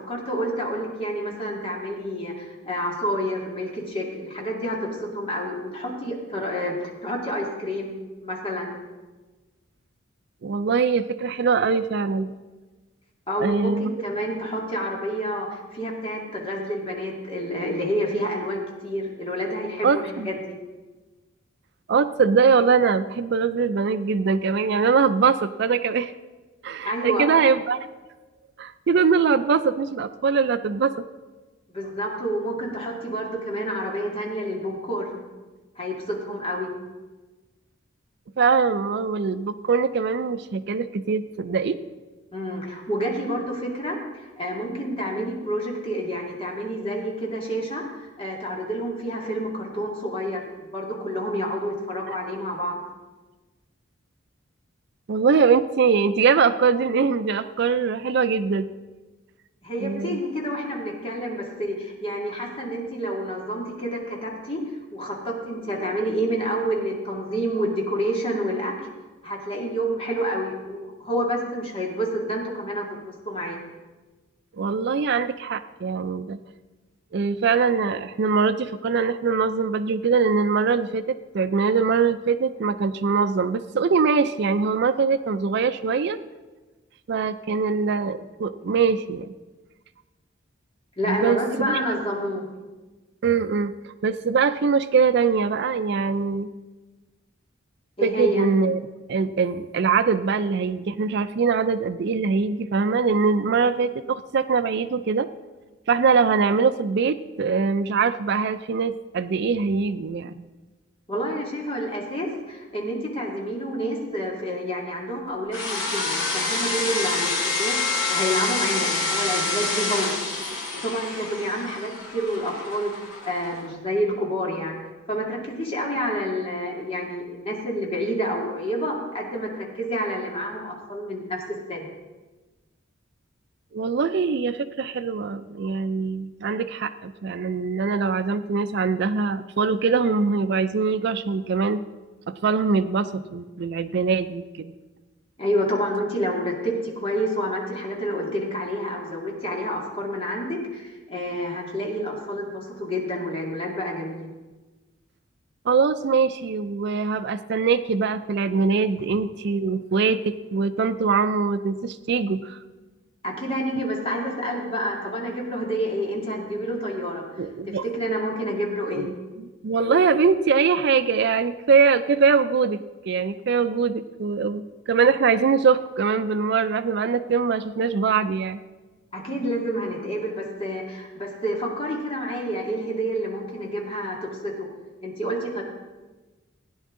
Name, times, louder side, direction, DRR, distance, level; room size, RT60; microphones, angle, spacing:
voice 1, 0.0-8.7 13.3-20.6 26.8-27.3 31.7-35.2 35.8-36.7 42.3-52.8 59.6-64.6 64.9-68.7 69.2-73.6 91.0-92.5 98.0-98.5 111.1-117.3 117.6-117.8 118.1-120.2 120.7-122.9 123.2-124.8 125.1-131.9 145.4-154.3 163.2-167.2 167.7-169.0 179.1-184.7 185.0-185.6, equal, 30° left, -1 dB, 2.3 m, -28 dB
voice 2, 10.4-12.3 13.4-13.9 19.8-20.3 21.9-26.1 26.6-27.8 28.6-31.0 38.4-41.8 55.1-58.7 59.8-60.2 74.6-76.4 77.1-86.2 87.1-89.3 91.1-91.8 93.2-93.7 94.0-96.5 98.0-98.8 99.1-105.3 105.9-110.5 133.7-141.8 142.3-144.7 155.7-162.6 167.4-167.8 168.9-169.1 169.6-172.8 173.1-178.6, right 5 dB, 60° right, 12 dB, 0.4 m, -22 dB
sound 1, 115.5-123.6, left 3 dB, 85° left, 4.2 m, -27 dB
16.5 x 10.0 x 3.7 m, 1.2 s
head